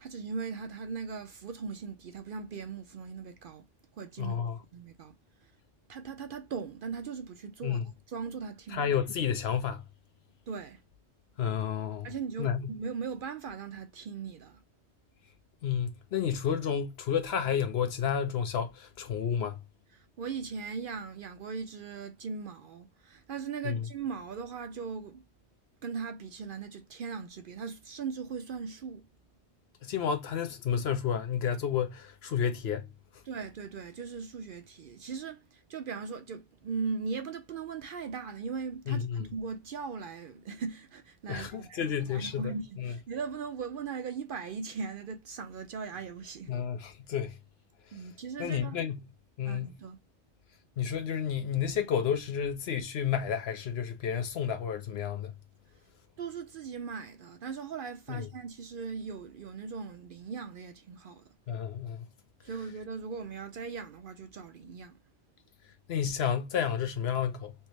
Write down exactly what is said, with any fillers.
它只是因为它它那个服从性低，它不像边牧服从性特别高，或者金牛特别高。他他他他懂，但他就是不去做，嗯、装作他听。他有自己的想法。对。嗯。而且你就没有没有办法让他听你的。嗯，那你除了这种，除了他还养过其他的这种小宠物吗？我以前养养过一只金毛，但是那个金毛的话就跟它比起来那就天壤之别，它甚至会算数。金毛它那怎么算数啊？你给它做过数学题？对对对，就是数学题。其实就比方说，就嗯，你也不能不能问太大的，因为它只能通过叫来、嗯、来。对对对，是的。嗯。你都不能问问它一个一百一千那个嗓子叫牙也不行。嗯，对。嗯，其实那你那嗯。啊你说你说就是你你那些狗都是自己去买的，还是就是别人送的，或者怎么样的？都是自己买的，但是后来发现其实有、嗯、有那种领养的也挺好的。嗯嗯。所以我觉得如果我们要再养的话，就找领养。那你想再养只什么样的狗？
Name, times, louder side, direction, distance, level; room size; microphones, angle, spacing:
voice 1, 0.0-3.6 3.9-4.4 4.7-5.2 5.4-5.5 5.9-8.9 10.5-10.8 12.0-14.6 19.9-25.2 25.8-29.1 33.3-46.6 47.9-48.8 49.4-50.0 56.2-61.3 62.4-65.0, right 5 dB, 60° right, 0.6 m, -39 dB
voice 2, 4.2-4.6 7.6-7.9 8.7-9.8 11.4-12.1 12.4-12.7 15.6-19.6 23.6-23.8 29.8-32.9 38.9-39.3 41.3-42.9 46.5-47.4 48.4-49.0 49.4-49.8 50.8-55.3 58.1-58.2 61.5-62.1 65.9-67.5, left 8 dB, 65° left, 0.9 m, -31 dB
3.3 x 3.0 x 3.0 m
omnidirectional pair, 1.2 m